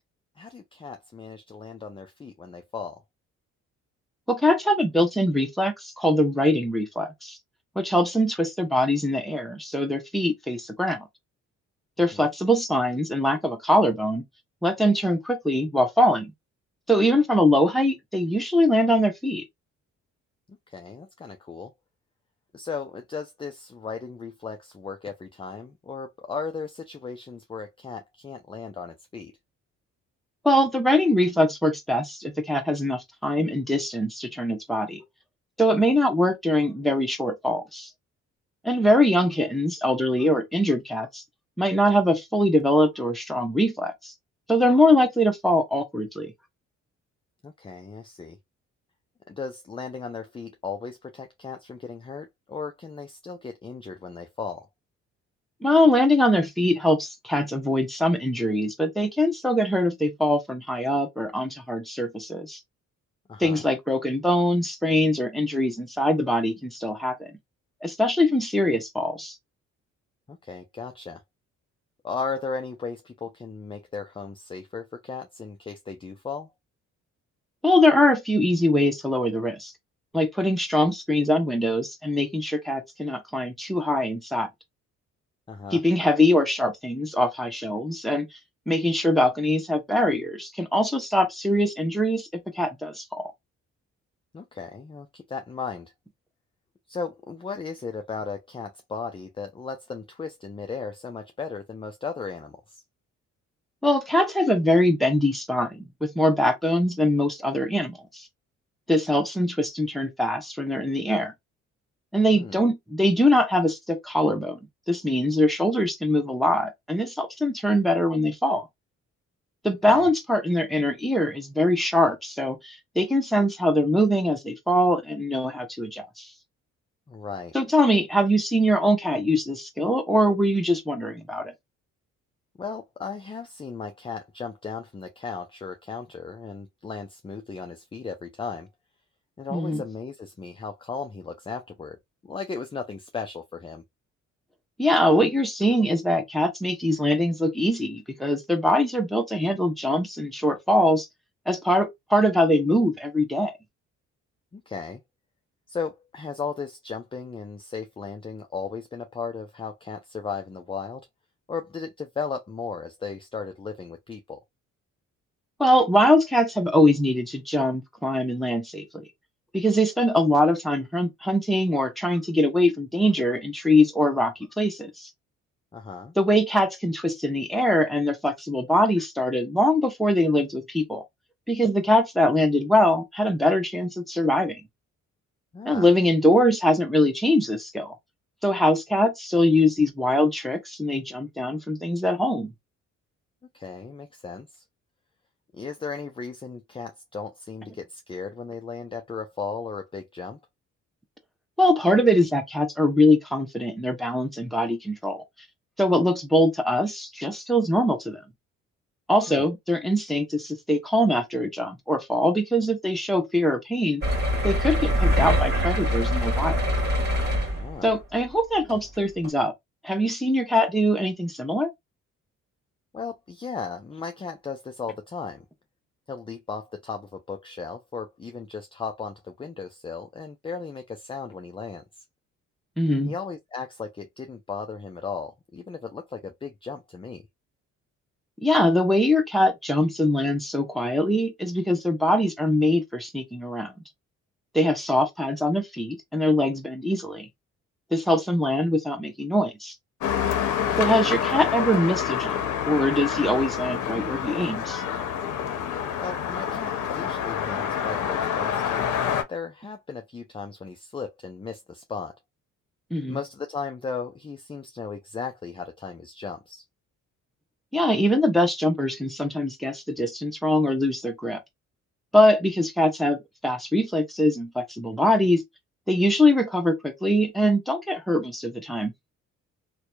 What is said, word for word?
How do cats manage to land on their feet when they fall? Well, cats have a built in reflex called the righting reflex, which helps them twist their bodies in the air so their feet face the ground. Their Hmm. flexible spines and lack of a collarbone let them turn quickly while falling. So, even from a low height, they usually land on their feet. Okay, that's kind of cool. So, uh, does this riding reflex work every time, or are there situations where a cat can't land on its feet? Well, the righting reflex works best if the cat has enough time and distance to turn its body. So, it may not work during very short falls. And very young kittens, elderly, or injured cats might not have a fully developed or strong reflex, so they're more likely to fall awkwardly. Okay, I see. Does landing on their feet always protect cats from getting hurt, or can they still get injured when they fall? Well, landing on their feet helps cats avoid some injuries, but they can still get hurt if they fall from high up or onto hard surfaces. Uh Things huh. like broken bones, sprains, or injuries inside the body can still happen, especially from serious falls. Okay, gotcha. Are there any ways people can make their homes safer for cats in case they do fall? Well, there are a few easy ways to lower the risk, like putting strong screens on windows and making sure cats cannot climb too high inside. Uh huh. Keeping heavy or sharp things off high shelves and making sure balconies have barriers can also stop serious injuries if a cat does fall. Okay, I'll keep that in mind. So, what is it about a cat's body that lets them twist in midair so much better than most other animals? Well, cats have a very bendy spine with more backbones than most other animals. This helps them twist and turn fast when they're in the air. And they Hmm, don't they do not have a stiff collarbone. This means their shoulders can move a lot, and this helps them turn better when they fall. The okay. balance part in their inner ear is very sharp, so they can sense how they're moving as they fall and know how to adjust. Right. So tell me, have you seen your own cat use this skill, or were you just wondering about it? Well, I have seen my cat jump down from the couch or a counter and land smoothly on his feet every time. It always Mhm. amazes me how calm he looks afterward, like it was nothing special for him. Yeah, what you're seeing is that cats make these landings look easy because their bodies are built to handle jumps and short falls as part, part of how they move every day. Okay. So, has all this jumping and safe landing always been a part of how cats survive in the wild? Or did it develop more as they started living with people? Well, wild cats have always needed to jump, climb, and land safely because they spend a lot of time hun- hunting or trying to get away from danger in trees or rocky places. Uh huh. The way cats can twist in the air and their flexible bodies started long before they lived with people because the cats that landed well had a better chance of surviving. And Ah, living indoors hasn't really changed this skill. So house cats still use these wild tricks and they jump down from things at home. okay, makes sense. Is there any reason cats don't seem to get scared when they land after a fall or a big jump? Well, part of it is that cats are really confident in their balance and body control. So what looks bold to us just feels normal to them. Hmm, Also, their instinct is to stay calm after a jump or fall because if they show fear or pain, they could get picked out by predators in the wild. ah. So I hope that helps clear things up. Have you seen your cat do anything similar? Well, yeah, my cat does this all the time. He'll leap off the top of a bookshelf or even just hop onto the windowsill and barely make a sound when he lands. He hmm always acts like it didn't bother him at all, even if it looked like a big jump to me. Yeah, the way your cat jumps and lands so quietly is because their bodies are made for sneaking around. They have soft pads on their feet and their legs bend easily. This helps them land without making noise. So, has your cat ever missed a jump, or does he always land right where he aims? Well, my cat usually lands right where he wants to, but there have been a few times when he slipped and missed the spot. Mhm. Most of the time, though, he seems to know exactly how to time his jumps. Yeah, even the best jumpers can sometimes guess the distance wrong or lose their grip. But because cats have fast reflexes and flexible bodies, they usually recover quickly and don't get hurt most of the time.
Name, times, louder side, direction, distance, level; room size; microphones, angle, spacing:
voice 1, 0.4-3.0 12.1-12.3 20.7-21.7 22.5-29.3 47.4-48.4 49.3-54.7 63.3-63.7 70.3-71.2 72.0-76.5 85.5-85.8 94.3-95.9 96.9-102.8 112.3-112.6 119.9-120.1 127.1-127.5 132.6-138.7 139.4-142.0 142.2-143.8 154.5-155.0 155.7-161.1 161.5-164.4 175.7-176.1 185.5-185.9 193.5-194.6 195.5-200.4 209.3-209.5 217.5-217.9 222.9-225.5 226.1-232.0 233.0-237.3 250.5-250.9 256.0-262.2 263.1-266.6, left 5 dB, 20° left, 0.4 m, -36 dB
voice 2, 4.3-7.4 7.8-11.0 12.0-14.2 14.6-16.3 16.9-19.4 30.4-35.0 35.6-37.9 38.6-41.2 41.6-44.1 44.5-46.3 55.6-62.6 63.4-67.3 67.8-69.3 77.6-79.7 80.1-84.5 85.7-88.3 88.7-93.3 103.8-108.3 108.9-111.3 112.1-114.6 114.9-118.7 119.6-126.3 127.5-131.5 139.5-139.8 144.8-151.1 151.5-153.5 165.6-169.1 169.5-175.1 176.2-181.0 181.5-184.6 185.7-188.0 188.4-192.5 201.6-205.2 205.8-208.2 209.1-214.0 214.4-216.7 217.8-219.5 219.8-221.7 232.8-233.1 238.4-243.7 244.5-247.3 247.9-249.7 250.8-254.8 262.9-263.2 267.7-271.4 272.1-275.4 275.9-278.9, left 1 dB, ahead, 0.8 m, -22 dB
sound 1, 214.0-217.9 218.7-218.8 219.2-219.3, equal, 35° right, 1.4 m, -24 dB
sound 2, 250.0-259.2, left 9 dB, 80° left, 0.7 m, -27 dB
2.7 x 2.2 x 2.3 m
cardioid pair, 90°, 30 cm